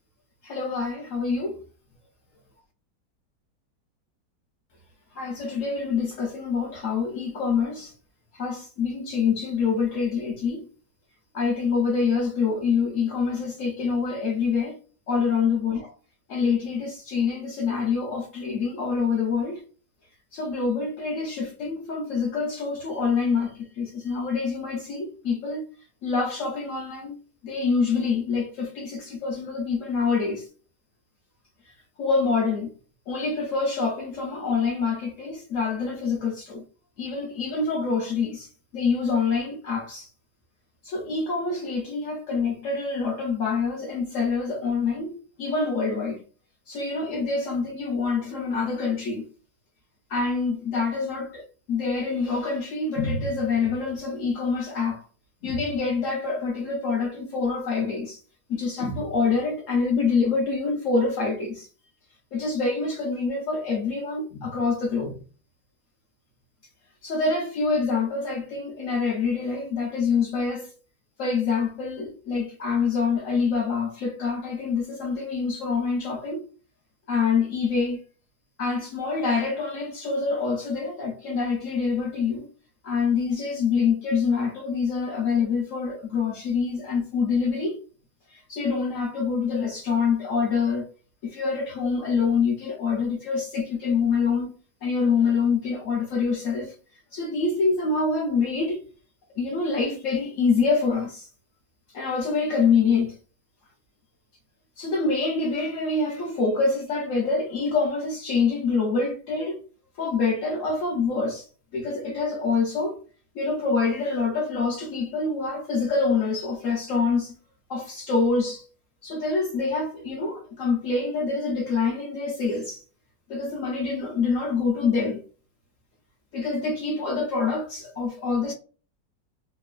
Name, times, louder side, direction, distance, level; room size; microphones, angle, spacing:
voice 1, 0.4-1.6 5.2-7.9 8.3-10.7 11.3-14.8 15.1-15.9 16.3-19.6 20.3-25.6 26.0-27.2 27.4-30.5 31.7-32.7 33.1-36.6 37.0-40.1 40.8-46.2 46.7-49.2 50.1-55.0 55.4-58.2 58.5-61.7 62.3-65.2 67.0-70.7 71.2-76.5 77.1-78.0 78.6-82.5 82.8-87.8 88.3-90.9 91.2-96.8 97.1-98.8 99.4-101.3 101.9-103.2 104.8-109.6 110.0-111.5 111.7-113.0 113.4-117.3 117.7-118.6 119.0-122.8 123.3-125.2 126.3-128.5, left 4 dB, 70° left, 0.8 m, -26 dB
3.0 x 2.1 x 2.3 m
omnidirectional pair, 1.8 m